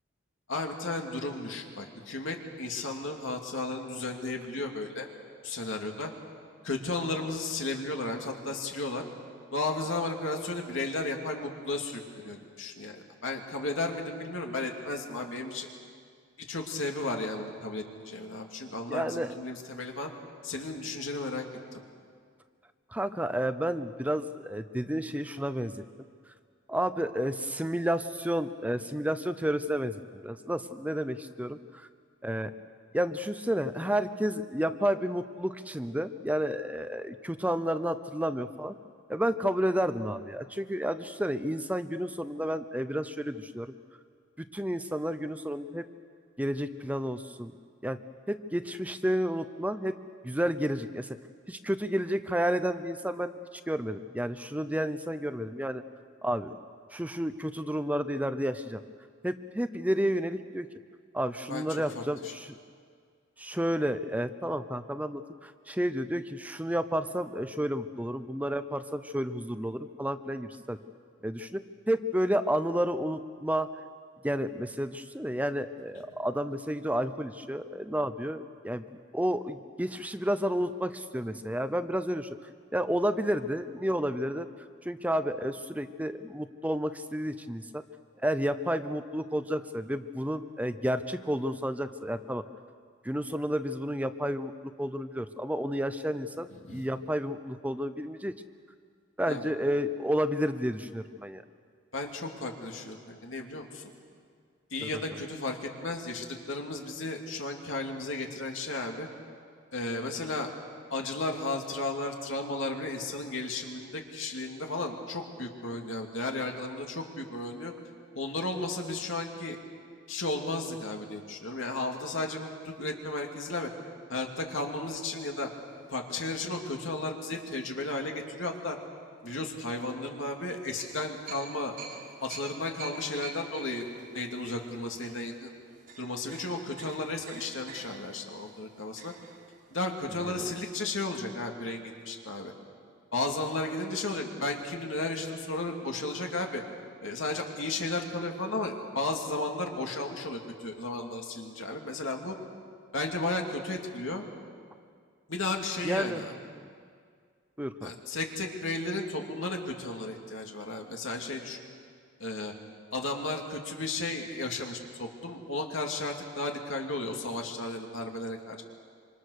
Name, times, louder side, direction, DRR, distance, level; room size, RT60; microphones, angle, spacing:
voice 1, 0.5-5.1 5.4-6.1 6.6-9.0 9.5-15.7 16.5-20.1 20.4-21.4 21.7-21.8 61.5-62.3 96.6-96.9 99.3-99.5 101.9-103.9 104.7-109.1 109.7-110.5 110.9-117.7 118.1-119.6 120.1-123.7 124.1-125.5 125.9-128.8 129.2-131.7 132.2-133.9 134.1-135.5 136.0-139.1 139.7-142.5 143.1-146.6 147.0-152.3 152.9-154.2 155.3-156.4 157.8-161.6 162.2-162.5 162.9-168.6, left 2 dB, 80° left, 2 dB, 2.7 m, -34 dB
voice 2, 18.9-19.3 22.9-25.8 26.7-31.9 32.2-32.5 32.9-38.8 39.1-43.7 44.5-45.8 46.4-47.5 47.8-48.0 48.3-49.9 50.2-51.2 51.5-55.8 56.2-56.6 56.9-58.8 59.2-60.7 61.1-62.5 63.4-70.8 71.2-71.6 71.9-73.7 74.2-78.8 79.1-82.3 82.7-84.5 84.8-87.8 88.2-92.4 93.0-98.3 99.2-101.4 104.8-105.0 140.2-140.5 155.8-156.3 156.5-156.7 157.6-157.9, equal, 5° right, 11 dB, 0.7 m, -31 dB
sound 1, 125.4-127.8 128.4-128.6 130.8-141.5 141.8-141.9 142.2-142.4, right 4 dB, 40° right, 1.9 m, -48 dB
26.5 x 26.0 x 6.6 m, 2.1 s
head